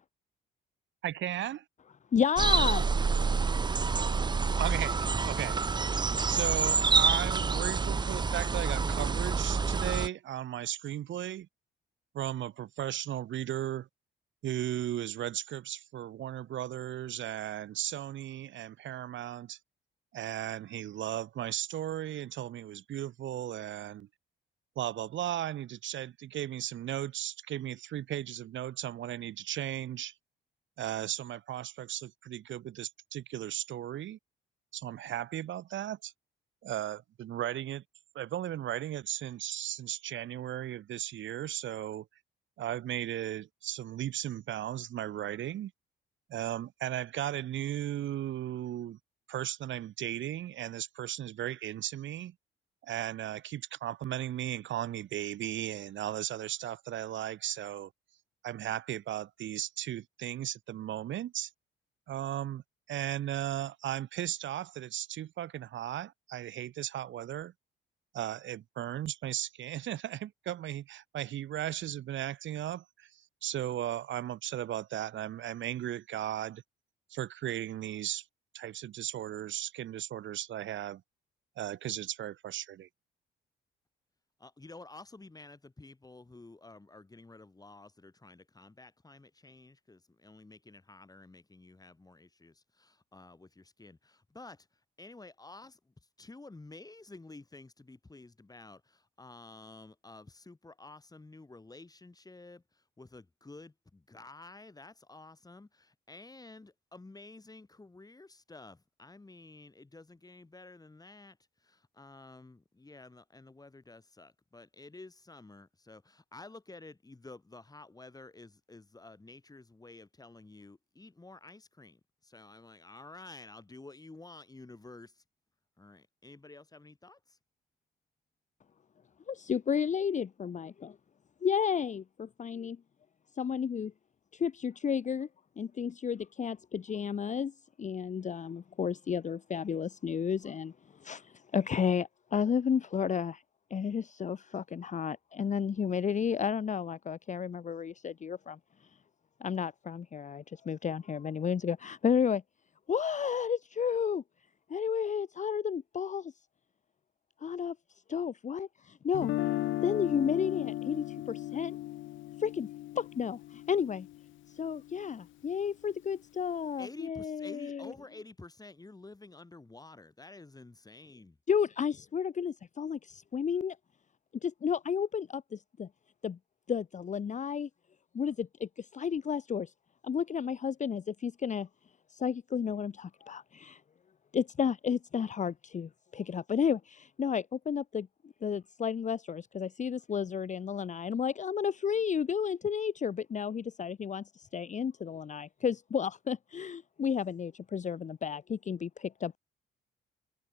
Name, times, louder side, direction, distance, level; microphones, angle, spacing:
voice 1, 1.0-1.6 4.6-5.7 6.3-11.5 12.1-13.9 14.4-19.6 20.1-24.1 24.7-30.1 30.8-34.2 34.7-36.1 36.6-37.8 38.1-42.1 42.6-45.7 46.3-49.0 49.3-52.3 52.8-57.9 58.4-61.5 62.1-62.6 62.9-67.5 68.1-73.1 73.4-76.6 77.1-78.2 78.5-81.0 81.6-82.9, right 12 dB, 70° right, 1.7 m, -36 dB
voice 2, 2.1-2.8 129.3-131.0 131.4-132.8 133.4-133.9 134.3-135.3 135.6-137.5 137.8-140.7 141.0-143.4 143.7-148.6 149.4-152.4 152.9-154.2 154.7-156.3 157.4-157.8 158.1-159.3 159.8-161.8 162.4-162.7 163.0-164.1 164.5-167.9 171.5-173.8 174.4-175.9 176.2-176.4 176.7-177.7 178.1-179.7 180.0-181.7 182.1-183.8 184.3-188.1 188.4-199.4, left 7 dB, 40° left, 0.8 m, -32 dB
sound 1, 2.4-10.1, right 4 dB, 20° right, 0.6 m, -27 dB
voice 3, 84.4-94.7 95.0-111.4 111.6-125.2 125.8-127.4 166.8-171.4, left 2 dB, 20° left, 6.7 m, -51 dB
Guitar, 159.1-165.1, left 15 dB, 75° left, 0.6 m, -36 dB
cardioid pair, 90°, 20 cm